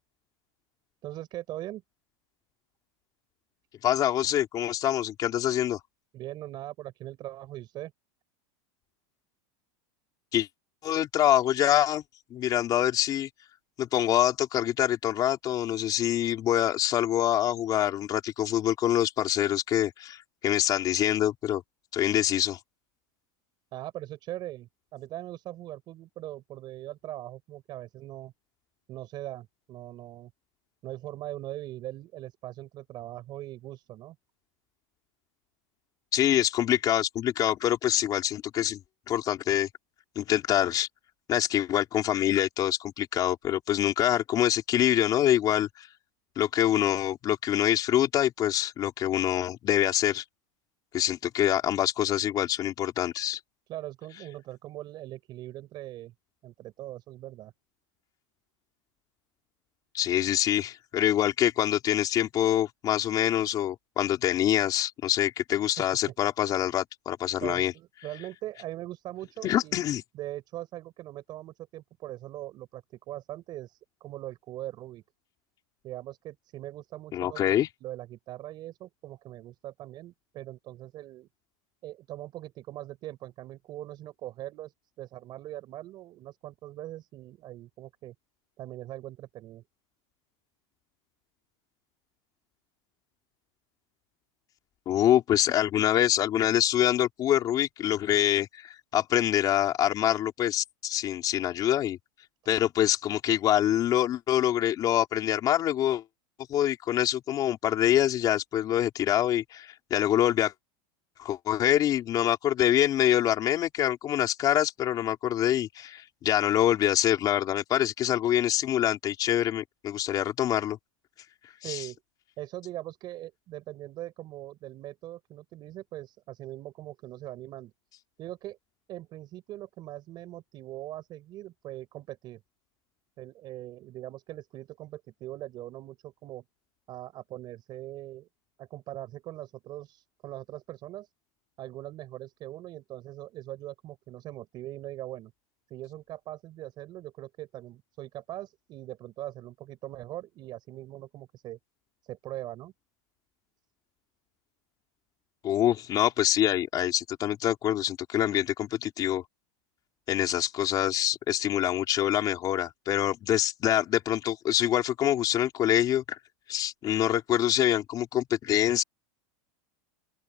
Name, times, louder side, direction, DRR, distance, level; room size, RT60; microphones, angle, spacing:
voice 1, 1.0-1.8 6.1-7.9 23.7-28.3 28.9-30.3 30.8-34.2 53.7-56.1 56.4-57.5 65.8-65.9 67.4-69.8 70.1-75.0 75.8-81.3 81.8-88.1 88.6-89.6 121.6-122.0 122.4-127.7 128.2-128.6 128.9-132.4 133.2-136.4 136.9-138.3 138.6-141.1 141.6-145.3 145.7-151.6 152.1-152.7, right 14 dB, 30° right, 5.9 m, -41 dB
voice 2, 3.8-5.8 10.3-10.5 10.8-12.0 12.3-13.3 13.8-21.6 21.9-22.6 36.1-38.8 39.1-39.7 40.2-40.9 41.3-45.9 46.4-50.2 50.9-53.4 59.9-67.7 69.4-70.0 77.1-77.7 94.9-102.0 102.5-106.0 106.5-110.5 111.2-120.8 121.6-121.9 155.4-159.2 160.1-166.2 166.5-168.8, left 11 dB, 25° left, 4.1 m, -25 dB
open air
supercardioid pair, 175°, 16 cm